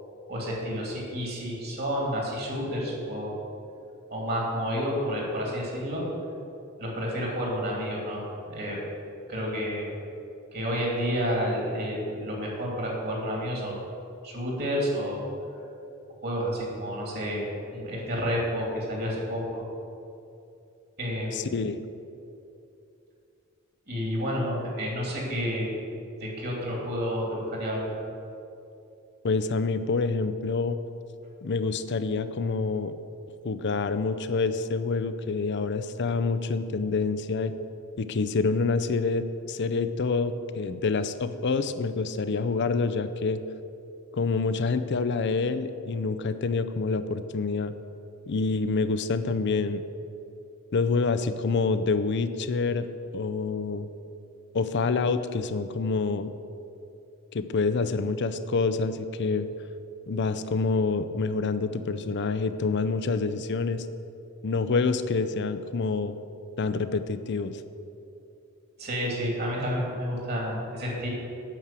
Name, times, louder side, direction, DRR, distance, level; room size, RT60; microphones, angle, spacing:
voice 1, 0.3-3.3 4.1-6.0 6.8-8.9 9.3-9.9 10.5-13.8 14.2-15.2 16.2-17.4 17.7-19.6 21.0-21.5 23.9-25.7 26.2-27.9 68.8-71.1, equal, 45° right, -2 dB, 2.8 m, -30 dB
voice 2, 21.3-21.8 29.2-30.8 31.4-32.9 33.4-37.5 38.0-43.4 44.1-47.7 48.3-49.8 50.7-52.9 53.1-53.9 54.5-56.3 57.3-59.5 60.1-63.9 64.4-66.2 66.6-67.6, left 4 dB, 55° left, 11 dB, 0.5 m, -27 dB
8.9 x 6.3 x 7.5 m, 2.7 s
head